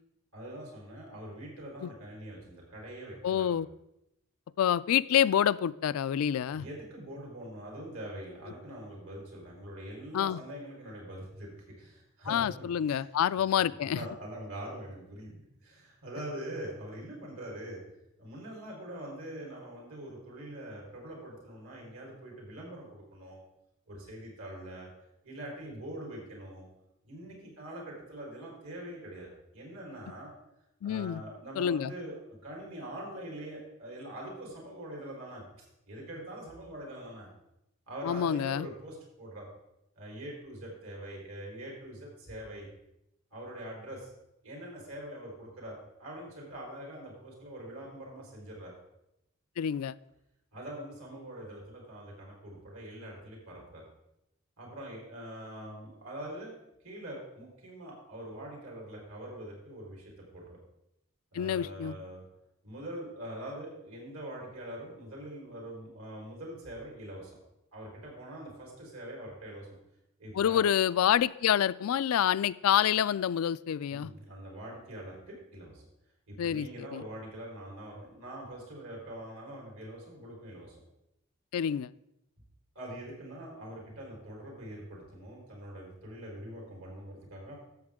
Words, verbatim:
அததான் சொன்னேன். அவர் வீட்ல தான் ம். அந்த கணினிய வச்சிருந்தாரு. கடையே ஓ! வைக்கல அவரு. அப்ப வீட்லயே போர்ட போட்டுட்டாரா வெளில? எதுக்கு போர்டு போடணும்? அதுவும் தேவையில்ல. அதுக்கு நான் உங்களுக்கு பதில் சொல்றேன். உங்களுடைய எல்லா ஆ. சந்தேகங்களுக்கும் என்னுடைய பதில் இருக்கு. ஆ சொல்லுங்க. ஆர்வமா இருக்கேன். அதான் உங்க ஆர்வம் எனக்கு புரியுது. அதாவது அவரு என்ன பண்றாரு, முன்னெல்லாம் கூட வந்து நம்ம வந்து ஒரு தொழில பிரபலப்படுத்தணும்னா, எங்கேயாவது போயிட்டு விளம்பரம் குடுக்கணும். ஒரு செய்தித்தாள்ல, இல்லாட்டி போர்டு வைக்கணும். இன்னைக்கு காலகட்டத்தில அதெல்லாம் தேவையே கிடையாது. என்னன்னா, ஆ ம். நம்ம சொல்லுங்க. வந்து கணினி ஆன்லைன்லேயே எல்லாம் அதுக்கும் சமூக வலைதளம் தானே. எதுக்கெடுத்தாலும் சமூக வலைதளம் தானே. அவர் ஆமாங்க. அதிலேயே ஒரு போஸ்ட் போடுறார். அ ஏ டூ இசட் தேவை. அ ஏ டூ இசட் சேவை. அவருடைய அட்ரஸ், என்னென்ன சேவை அவர் குடுக்குறார், அப்படின்னு சொல்லிட்டு அழகா அந்த போஸ்ட்ல ஒரு விளம்பரமா செஞ்சுர்றார். சரிங்க. அத வந்து சமூக வலைதளத்தில தனது கணக்கு உட்பட எல்லா இடத்துலயும் பரப்புறார். அப்புறம் அ அதாவது கீழ முக்கியமா அவர் வாடிக்கையாளர்கள கவர்வதற்கு ஒரு விஷயத்த போடுறார். ஆ என்ன விஷயம்? முதல் அதாவது எந்த வாடிக்கையாளரும் முதலில் வரும் அ முதல் சேவை இலவசம். அவர்கிட்ட போனா அந்த ஃபர்ஸ்ட் சேவை அவர்ட்ட இலவசம். இப்ப ஒரு ஒரு வாடிக்கையாளருக்குமா? இல்ல அன்னைக்கு காலையில வந்த முதல் சேவையா? ம். அந்த வாடிக்கையாளருக்கு இலவசம். இப்ப சரி, நீங்க தான் சரி. ஒரு வாடிக்கையாளர், நான் தான் வரேன். நான் ஃபர்ஸ்ட்டு யார்ட்ட வாங்குனாலும் எனக்கு இலவசம், உங்களுக்கும் இலவசம். சரிங்க. அது எதுக்குன்னா, அவர்கிட்ட அந்த தொடர்பை ஏற்படுத்தணும். தன்னோட தொழில விரிவாக்கம் பண்ணணுங்கிறதுக்காக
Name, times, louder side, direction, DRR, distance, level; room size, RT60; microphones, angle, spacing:
voice 1, 0.3-3.5 6.5-13.1 13.8-17.8 18.2-23.4 23.9-24.9 25.2-26.7 27.0-30.3 30.8-32.2 32.4-37.3 37.9-39.5 40.0-42.7 43.3-44.1 44.4-48.7 50.5-53.8 54.6-56.6 56.8-60.6 61.3-62.2 62.6-67.4 67.7-69.7 70.2-70.6 73.9-75.8 76.3-80.8 82.7-87.5, right 1 dB, 75° right, -2 dB, 4.2 m, -43 dB
voice 2, 3.2-3.7 4.6-6.7 10.1-10.4 12.3-14.0 30.8-31.2 31.6-31.9 38.0-38.7 49.6-50.0 61.3-62.0 70.3-74.1 76.4-77.0 81.5-81.9, left 9 dB, 75° left, 18 dB, 0.3 m, -27 dB
12.5 x 8.1 x 3.6 m, 0.84 s
head